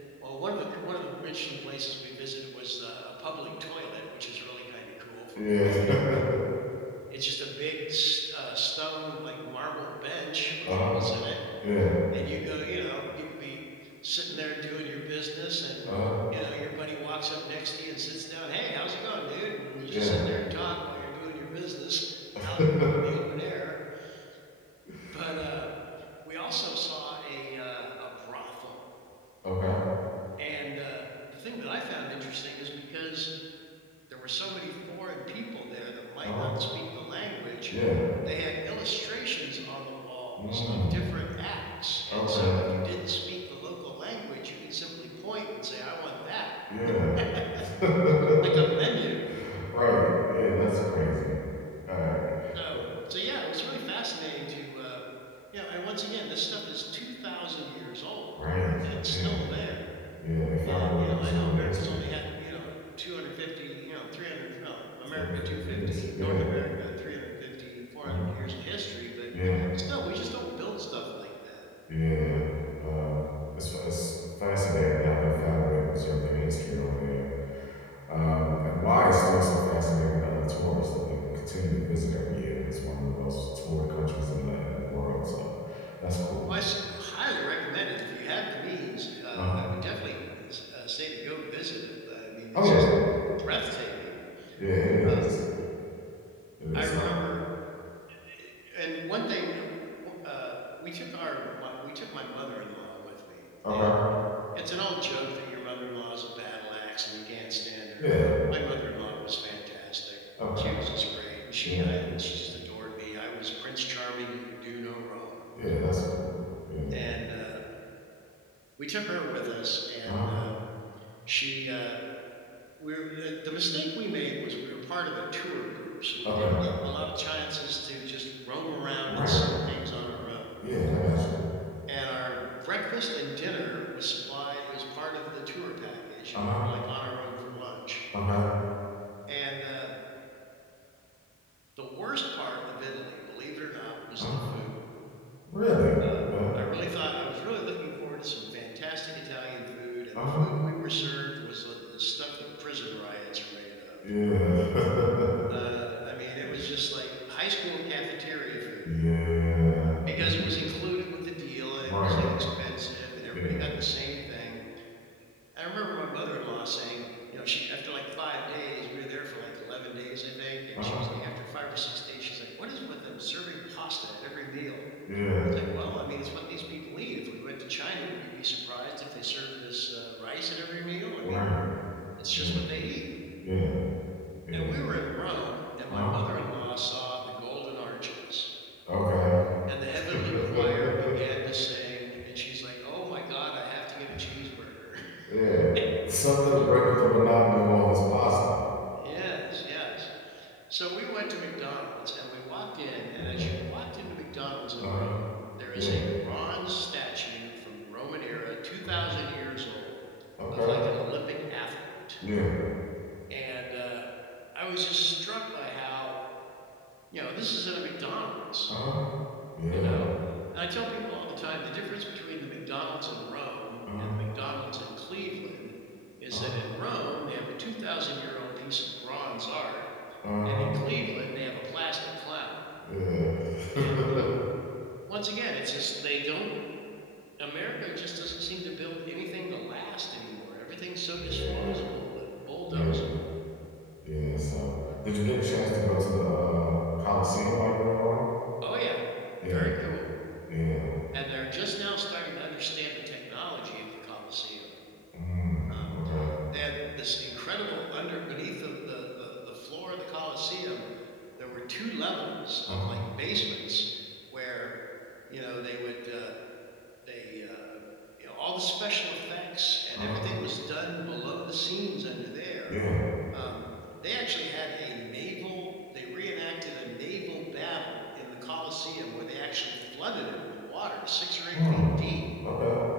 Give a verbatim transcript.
Well, one of the one of the interesting places we visited was uh, a public toilet, which is really kind of cool for walking. Yeah. It's just a big s- uh, stone, like marble bench with holes in Uh-huh. it, Yeah. and you go, you know, you could be sitting there doing your business, and Uh-huh. you know, your buddy walks up next to you and sits down. Hey, how's it going, dude? And you just sit there Yeah. and talk while you're doing your business out in the open air. But uh, we also saw a uh, a brothel, Okay. and uh, the thing that I found interesting is because there were so many foreign people there that might not Uh-huh. speak the language. Yeah. They had illustrations on the walls of Mm. different acts, and so if you Okay. didn't speak the local language, you could simply point and say, "I want that," Yeah. like a menu. Right. Yeah, that's crazy. Alright. So, so yeah, it was really fascinating to, uh, you know, and once again, this stuff is two thousand years old, Right. and it's still Yeah. there. Yeah, they And you found know, it I know too America's only yesterday. had, you know, two hundred fifty, you know, three hundred, no, America two hundred fifty, fifty. North Yeah. America three hundred fifty, four hundred Uh-huh. years of history, but Yeah. still, we just don't build stuff like that. Yeah. Uh, it's, it's fascinating how they found it and served their history over there. Um, and why it's still so fascinating to other tourists that they continue to visit every year. It's one of the most toured countries in the, in the world, so that's Well, I cool. s- highly recommend it if you have the means. Uh, I would Uh, definitely uh, say to go visit it. I mean, it's oh just yeah. breathtaking. Yeah, it Uh, is. It I is. remember, and one thing, uh, we took our my- we took my mother-in-law with me, and Okay. it's an old joke that your mother-in-law is a battle axe and you can't stand her. But Yeah. my mother-in-law was fantastic. She was Okay. just great, and she I, Yeah. she just adored me. I was Prince Charming who could do no wrong, Yeah, that's cool. Yeah. and uh, we took her with us, and uh, Uh-huh. she. Uh, we were, the, the mistake we made was we were part of a tour group, so we didn't get a Okay. lot of chances to just roam around and see Right. things on our own. Yeah, I got you. And our breakfast and dinner was supplied as part of the tour package, and we were like Uh-huh. on our own for lunch. Okay. And uh, the worst part of Italy, believe it or not, was the Uh-huh. food. Really? Uh, I Yeah. really thought I was really looking forward to some fantastic Italian food, and the food we Uh-huh. were served was the, the stuff that prison riots are made of. Yeah. Uh, I mean, it was just like high school cafeteria food Yeah. because it was included with the deal and it was Right. inexpensive and everybody got the Yeah. same thing. I remember my mother-in-law saying, you know, she after like five days, we were there for like eleven days, I think, and she was like, Uh-huh. after five or six days, she's like, "What is with them serving pasta at every meal?" It's like, Yeah. well, I mean, it's what these people eat. If we went to China, would you be surprised if they served us uh, rice at every meal? I mean, Right. it's just what Yeah. they eat. Yeah. And we were Yeah. in Rome, and my Uh-huh. mother-in-law saw the Golden Arches, Okay. and the heavenly choir began to sing, and she's like, "Oh my God, I have to get a cheeseburger." Yeah. Something to break up the monotony of all this pasta. Yes, yes. So we went to McDonald's, and we walked in, and as you Mhm. walked into McDonald's in Uh-huh. Rome, there is a Yeah. bronze statue from the Roman era, two thousand years old, of like an Okay. Olympic athlete. Yeah. And uh, I was just struck by how, you know, this is at a McDonald's, Uh-huh. you know? Yeah. And I tell people all the time the difference between the McDonald's in Rome and the Uh-huh. McDonald's in Cleveland is that in Uh-huh. Rome they have a two thousand year old piece of bronze art, and in Uh-huh. Cleveland they have a plastic clown. And Yeah. once again, it's just they don't, America just doesn't seem to build anything to last anymore. Everything's so Yeah. disposable and Yeah. bulldozable. Yeah, so did you get a chance to go to the uh, Coliseum while you were in Rome? Oh yeah, very Yeah. cool. Yeah. And they're just now starting to understand the technology of the Colosseum. Um, Mm, okay. They had this incredible under beneath the, the, the, the floor of the Colosseum, there were two levels of like Uh-huh. basements where you know they would uh, they uh, you know all the special effects and everything Uh-huh. was done below the scenes under there. Yeah. Um, they actually had a naval. They reenacted a naval battle in the Colosseum where they actually flooded it with water six or eight feet Hmm. deep. Okay.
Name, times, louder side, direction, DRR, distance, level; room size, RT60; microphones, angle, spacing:
voice 1, 0.2-6.2 7.1-11.4 12.1-13.6 14.0-15.9 16.3-22.1 22.4-22.7 23.0-24.4 25.1-25.7 26.0-28.8 30.4-33.3 34.1-37.7 38.3-46.6 47.2-47.6 48.4-49.3 52.5-52.8 53.1-55.0 55.5-58.4 58.8-59.9 60.7-69.3 69.9-71.7 86.5-92.9 93.4-94.6 95.0-95.4 96.7-97.4 98.1-104.0 104.5-110.2 110.6-115.4 116.9-117.6 118.8-120.6 121.3-122.0 122.8-130.5 131.9-138.0 139.3-140.0 141.8-144.8 146.0-154.0 155.5-159.0 160.1-164.9 165.5-174.8 175.5-181.6 182.2-183.1 184.5-188.5 189.7-195.3 199.0-210.0 210.5-212.2 213.3-214.1 214.5-216.2 217.1-218.7 219.7-220.1 220.5-225.7 226.2-229.9 230.4-232.6 233.7-234.3 235.1-236.5 237.4-243.3 248.6-249.0 249.5-250.1 251.1-254.8 255.7-261.1 261.4-264.0 264.3-264.7 265.3-266.3 267.1-267.8 268.2-272.8 273.3-273.6 274.0-282.2, right 3 dB, 65° right, 1 dB, 0.3 m, -36 dB
voice 2, 5.4-6.4 10.7-10.9 11.6-12.0 15.9-16.2 19.9-20.2 22.4-22.9 24.9-25.2 29.4-29.8 36.2-36.5 37.7-38.0 40.4-41.1 42.1-42.5 46.7-47.1 47.8-48.6 49.4-51.4 51.9-52.8 58.4-59.4 60.2-62.0 65.1-66.4 68.0-68.2 69.3-69.6 71.9-72.5 72.8-73.2 73.6-86.5 89.3-89.6 92.5-92.9 93.4-93.5 94.6-95.3 96.6-97.1 103.6-104.0 108.0-108.4 110.4-110.7 111.7-111.9 115.6-116.4 116.7-117.0 120.1-120.3 126.2-126.6 129.1-129.4 130.6-131.4 136.3-136.6 138.1-138.4 144.2-144.4 145.5-146.5 150.1-150.4 154.0-155.3 156.4-156.5 158.8-160.3 161.8-162.3 163.3-163.6 170.8-171.0 175.1-175.5 181.2-181.6 182.3-182.6 183.4-183.8 184.5-184.8 185.9-186.1 188.9-189.5 190.5-191.1 195.3-195.7 196.1-198.6 203.2-203.5 204.8-205.0 205.7-206.0 210.4-210.8 212.2-212.5 218.7-219.0 219.6-220.0 223.9-224.1 226.3-226.5 230.2-230.7 232.8-234.2 241.2-241.8 242.7-243.0 244.0-248.3 249.4-249.7 250.5-250.9 255.1-256.3 262.7-262.9 270.0-270.2 272.7-273.0 281.5-281.9 282.4-282.8, left 1 dB, 35° left, -4 dB, 0.4 m, -27 dB
3.0 x 2.1 x 2.5 m, 2.7 s
head